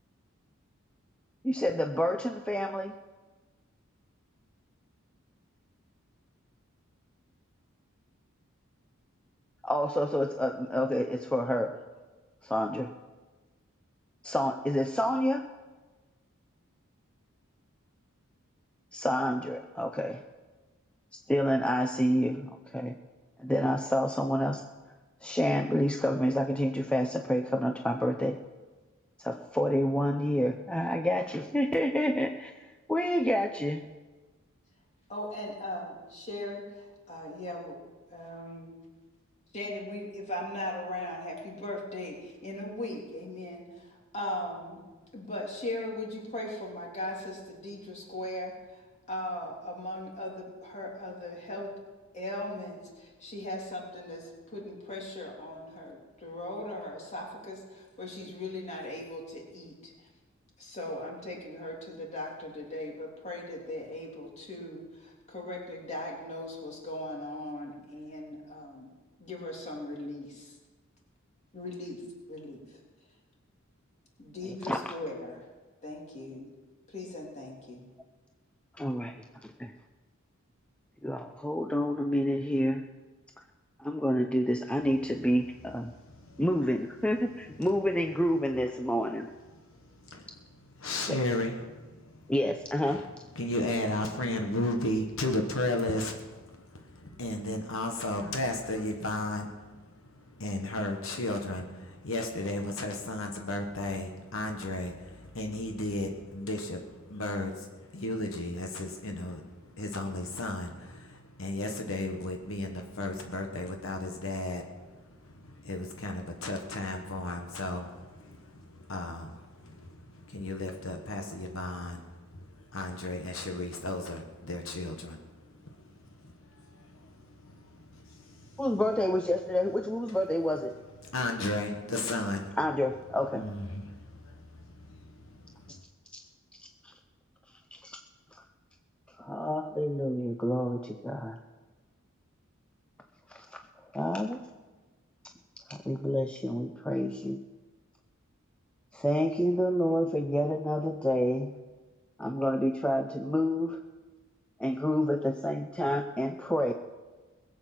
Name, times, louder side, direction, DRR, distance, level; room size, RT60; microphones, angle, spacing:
voice 1, 1.4-2.9 9.6-11.7 12.5-12.9 14.2-15.4 18.9-20.1 21.3-22.9 23.4-24.6 25.2-28.4 29.2-32.5 32.9-33.8 74.6-74.8 78.8-79.1 79.6-79.7 81.0-82.8 83.8-85.9 86.4-89.3 90.8-91.2 92.3-93.0 128.6-130.7 132.6-133.4 137.8-138.0 139.2-141.4 143.9-144.5 145.7-147.4 148.9-151.5 152.2-153.8 154.6-156.7, equal, 5° left, 4 dB, 0.5 m, -28 dB
voice 2, 35.1-37.8 38.1-38.8 39.5-44.8 45.1-48.8 49.1-51.7 52.1-59.9 60.6-68.9 69.2-70.6 71.5-72.0 72.3-72.8 74.2-75.4 75.8-76.5 76.9-77.9, left 1 dB, 35° left, -1 dB, 3.2 m, -39 dB
voice 3, 90.8-92.0 92.8-93.1 93.3-99.5 100.4-114.9 115.2-122.0 122.4-122.5 122.7-125.2 126.2-127.8 128.1-128.5 131.0-132.5 133.3-135.3, left 1 dB, 65° left, 4 dB, 1.2 m, -34 dB
20.5 x 7.9 x 5.9 m, 1.3 s
head